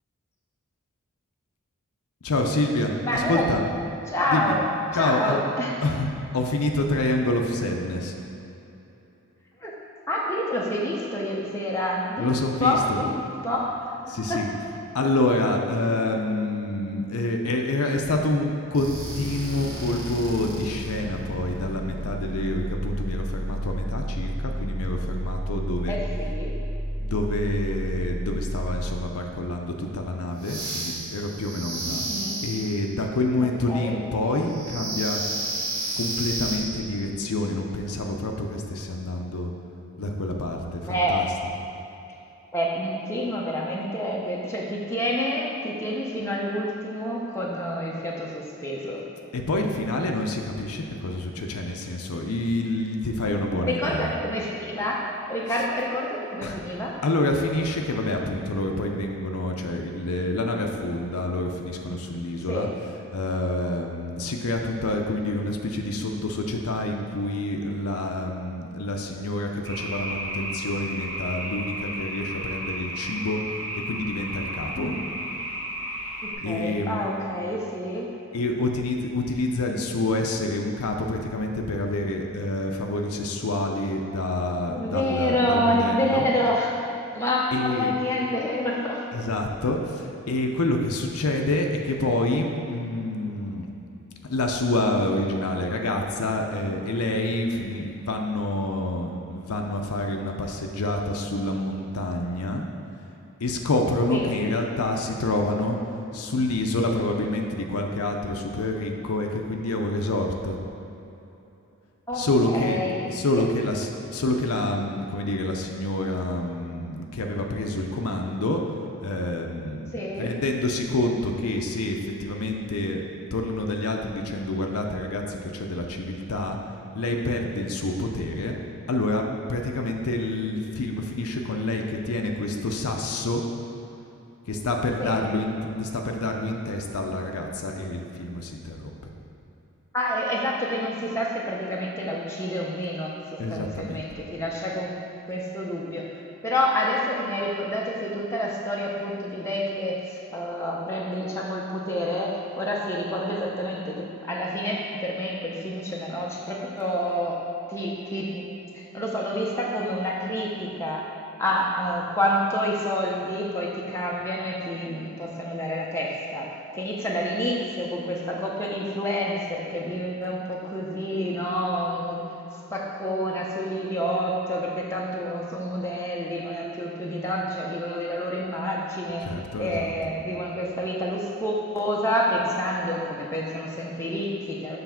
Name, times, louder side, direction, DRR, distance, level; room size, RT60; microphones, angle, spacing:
voice 1, 2.2-3.7 4.3-4.5 4.9-5.4 5.8-6.1 6.3-8.2 12.2-13.0 14.1-14.5 14.9-26.0 27.0-32.1 32.4-35.2 36.0-39.5 40.0-41.3 49.3-54.1 56.4-56.6 57.0-62.7 63.1-73.4 73.7-74.9 76.4-77.3 78.3-86.3 87.5-87.9 89.1-93.7 94.2-102.7 103.4-105.8 106.1-110.6 112.1-112.8 113.1-118.6 119.0-119.9 120.2-123.0 123.3-126.6 126.9-128.5 128.9-129.2 129.5-133.4 134.4-139.0 143.4-144.1 179.2-179.9, left 2 dB, 85° left, 3 dB, 0.6 m, -27 dB
voice 2, 3.0-3.5 4.1-4.7 4.9-5.7 9.6-9.7 10.1-12.3 12.6-13.1 13.4-14.4 25.9-26.5 31.8-32.4 33.7-34.0 40.9-41.2 42.5-49.0 53.6-56.9 62.5-62.7 74.8-75.0 76.2-78.1 84.7-86.8 87.1-89.0 104.1-104.3 112.1-113.1 113.3-113.4 119.9-120.3 135.0-135.2 139.9-144.9 145.3-146.0 146.4-152.3 152.6-157.4 157.7-161.0 161.4-172.2 172.7-179.2 179.6-184.8, left 1 dB, 10° left, -3 dB, 0.6 m, -28 dB
sound 1, 18.7-29.2 30.4-32.8 34.4-36.6, right 1 dB, 80° right, 1.1 m, -31 dB
sound 2, 69.6-76.3, right 1 dB, 60° right, 1.4 m, -33 dB
7.0 x 3.3 x 5.7 m, 2.9 s
head